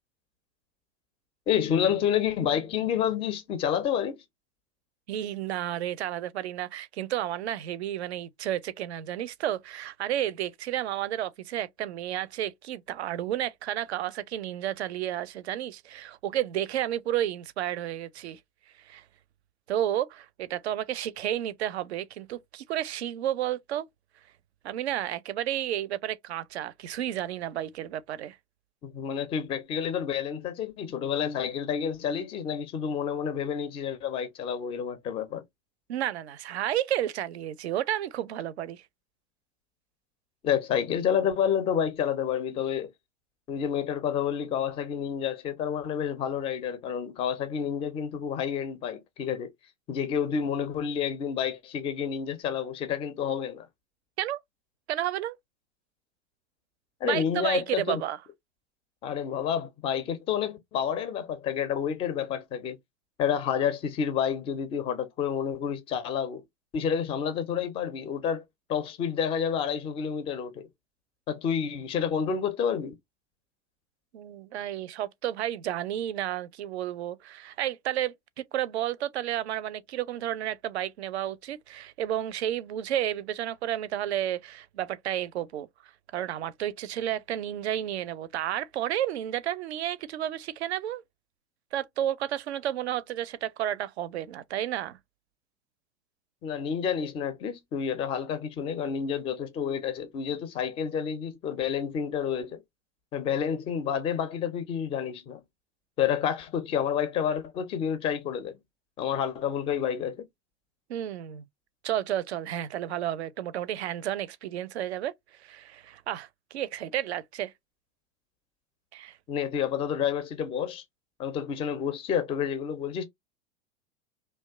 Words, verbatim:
এই শুনলাম তুই নাকি বাইক কিনবি ভাবছিস, তুই চালাতে পারিস? এই না রে, চালাতে পারি না। কিন্তু আমার না হেভি মানে ইচ্ছে হয়েছে কেনার, জানিস তো। আরে দেখছিলাম আমাদের অফিসে একটা মেয়ে আছে, কি দারুণ একখানা কাওয়াসাকি নিনজা চালিয়ে আসে জানিস। ওকে দেখে আমি পুরো ইন্সপায়ার্ড হয়ে গেছি। তো এটা তো আমাকে শিখেই নিতে হবে, কিন্তু কি করে শিখবো বলতো? আমি না একেবারেই এই ব্যাপারে কাঁচা, কিছুই জানি না বাইকের ব্যাপারে। মানে তুই প্র্যাকটিক্যালি তোর ব্যালেন্স আছে কি? ছোটবেলায় সাইকেল টাইকেল চালিয়েছিস নাকি শুধু মনে মনে ভেবে নিয়েছিস একটা বাইক চালাবো, এরকম একটা ব্যাপার? না না না, সাইকেল চালিয়েছি, ওটা আমি খুব ভালো পারি। দেখ, সাইকেল চালাতে পারলে তো বাইক চালাতে পারবি, তবে তুই যে মেয়েটার কথা বললি কাওয়াসাকি নিনজা, সে তার মানে বেশ ভালো রাইডার, কারণ কাওয়াসাকি নিনজা কিন্তু খুব হাই এন্ড বাইক, ঠিক আছে? যে কেউ তুই মনে করলি একদিন বাইক শিখে গিয়ে নিনজা চালাবো, সেটা কিন্তু হবে না। কেন? কেন হবে না? আরে বাইক তো নিনজা বাইকের একটা রে তোর, বাবা। আরে বাবা, বাইকের তো অনেক পাওয়ারের ব্যাপার থাকে, একটা ওয়েটের ব্যাপার থাকে। একটা হাজার সিসির বাইক যদি তুই হঠাৎ করে মনে করিস চালাবো, তুই সেটাকে সামলাতে তোরাই পারবি? ওটার টপ স্পিড দেখা যাবে আড়াইশো কিলোমিটার ওঠে, তা তুই সেটা কন্ট্রোল করতে পারবি? হুম, তাই সব তো ভাই জানি না, কি বলবো। এই তাহলে ঠিক করে বল তো, তাহলে আমার মানে কিরকম ধরনের একটা বাইক নেওয়া উচিত, এবং সেই বুঝে বিবেচনা করে আমি তাহলে ব্যাপারটা এগোবো। কারণ আমার তো ইচ্ছে ছিল একটা নিনজাই নিয়ে নেব, তারপরে নিনজাটা নিয়ে কিছুভাবে শিখে নেব। তা তোর কথা শুনে তো মনে হচ্ছে যে সেটা করাটা হবে না, তাই না? না, নিনজা নিস না, অ্যাটলিস্ট তুই এটা হালকা কিছু নেই, কারণ নিনজার যথেষ্ট ওয়েট আছে। তুই যেহেতু সাইকেল চালিয়েছিস, তোর ব্যালেন্সিংটা রয়েছে, ব্যালেন্সিং বাদে বাকিটা তুই কিছু জানিস না। তো একটা কাজ করছি, আমার বাইকটা বার করছি, তুই ট্রাই করে দেখ। আমার হালকা ফুলকাই বাইক আছে। হুম, চল চল চল, হ্যাঁ তাহলে ভালো হবে, একটু মোটামুটি হ্যান্ডস অন এক্সপিরিয়েন্স হয়ে যাবে। আহ, কি এক্সাইটেড লাগছে। নে, তুই আপাতত ড্রাইভার সিটে বস, আমি তোর পিছনে বসছি আর তোকে যেগুলো বলছিস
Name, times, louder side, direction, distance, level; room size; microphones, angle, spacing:
voice 1, 1.5-4.2 28.8-35.4 40.4-42.9 43.5-49.5 49.9-53.7 57.0-58.0 59.0-62.8 63.2-66.4 66.7-68.4 68.7-70.7 71.3-72.9 96.4-102.6 103.1-105.4 106.0-108.6 109.0-110.2 119.3-120.8 121.2-123.0, left 8 dB, 15° left, 0.4 m, -29 dB
voice 2, 5.1-18.4 18.8-19.0 19.7-23.9 24.6-28.4 35.9-38.8 54.2-54.4 54.9-55.4 57.0-58.2 74.1-78.1 78.5-91.0 91.7-95.0 110.9-111.4 111.8-117.5 118.9-119.2, right 11 dB, 60° right, 0.5 m, -31 dB
2.8 x 2.1 x 3.3 m
figure-of-eight pair, 90°, 38 cm